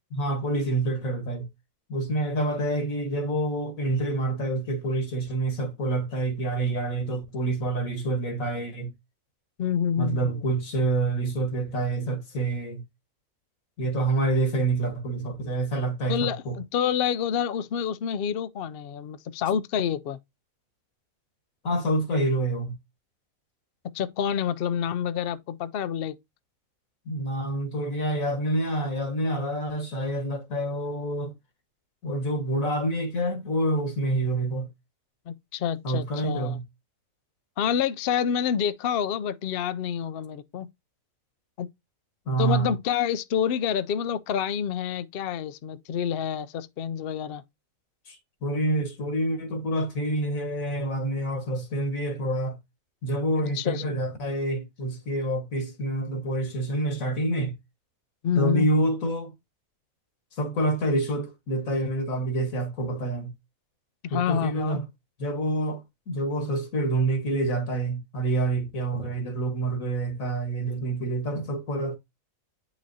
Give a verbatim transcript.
हाँ, police inspector होता है। उसमें ऐसा बताया कि जब वो एंट्री मारता है उसके पुलिस स्टेशन में, सबको लगता है कि अरे यार ये तो पुलिस वाला रिश्वत लेता है, हम्म हम्म हम्म मतलब हम्म। कुछ अ, रिश्वत लेता है सबसे, ये तो हमारे जैसा ही निकला पुलिस ऑफिसर, ऐसा लगता तो है ल, सबको। तो लाइक उधर उसमें उसमें हीरो कौन है, मतलब साउथ का ही है कोई? हाँ, साउथ का हीरो है वो। अच्छा, कौन है, मतलब नाम वगैरह आपको पता है लाइक? नाम तो क्या याद में नहीं आ याद नहीं आ रहा, शायद लगता है वो वो जो बूढ़ा आदमी है क्या, वो उसमें हीरो है वो। अच्छा अच्छा साउथ का अच्छा। नहीं तो। हाँ लाइक शायद मैंने देखा होगा बट याद नहीं होगा मेरे को। तो मतलब हाँ, क्या स्टोरी क्या रहती है, मतलब क्राइम है क्या है इसमें, थ्रिल है, सस्पेंस वगैरह? स्टोरी स्टोरी में तो पूरा थ्रिल है बाद में, और सस्पेंस भी है थोड़ा। जब वो अच्छा अच्छा। इंस्पेक्टर जाता है उसके ऑफिस में, मतलब पुलिस स्टेशन में स्टार्टिंग में, हम्म तभी हम्म। वो तो सबको लगता है रिश्वत लेता है, मैंने तो अभी जैसे आपको बताया। फिर हाँ तो हाँ फिर हाँ। जब वो जब वो सस्पेक्ट ढूंढने के लिए जाता है, अरे यार ये क्या हो गया, इधर लोग मर गए, ऐसा ये देखने के लिए, तब सबको लग,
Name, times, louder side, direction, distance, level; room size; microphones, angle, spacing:
voice 1, 0.1-1.5 1.9-8.9 10.0-12.8 13.8-16.6 21.6-22.8 27.1-31.3 32.0-34.7 35.8-36.6 42.3-42.7 48.1-52.6 53.0-57.6 58.4-59.3 60.4-63.3 64.1-64.9 65.2-72.0, right 2 dB, 75° left, 2.0 m, -27 dB
voice 2, 9.6-10.4 16.1-20.2 23.8-26.2 35.3-36.6 37.6-40.7 41.6-41.7 42.4-47.4 53.4-53.8 58.2-58.7 64.0-64.8, left 8 dB, 60° left, 0.6 m, -28 dB
8.9 x 5.8 x 2.7 m
omnidirectional pair, 1.4 m